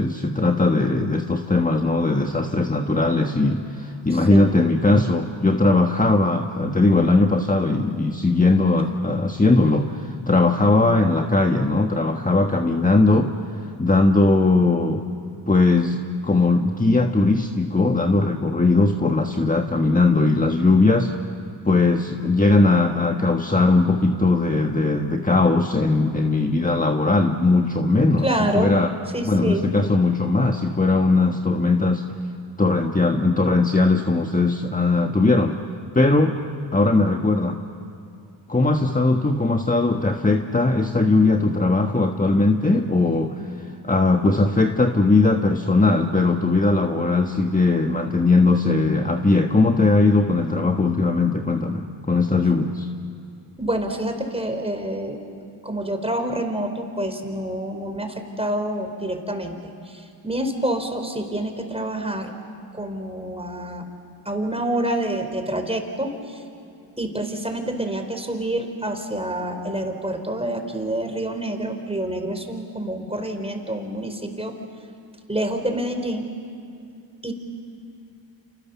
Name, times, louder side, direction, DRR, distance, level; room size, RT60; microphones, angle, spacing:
voice 1, 0.0-13.3 13.8-15.1 15.5-21.1 21.6-28.3 28.5-28.9 29.2-32.0 32.6-35.6 35.9-36.4 36.7-37.6 38.5-43.3 43.8-52.9, left 3 dB, 15° left, 3 dB, 1.5 m, -19 dB
voice 2, 4.1-4.6 28.2-28.7 29.1-29.7 53.6-55.2 55.6-59.6 59.9-62.3 62.7-63.9 64.2-66.4 67.0-74.5 75.3-76.3 77.2-77.3, right 1 dB, 15° right, 5 dB, 4.5 m, -27 dB
29.5 x 28.0 x 7.2 m, 2.5 s
cardioid pair, 60°, 46 cm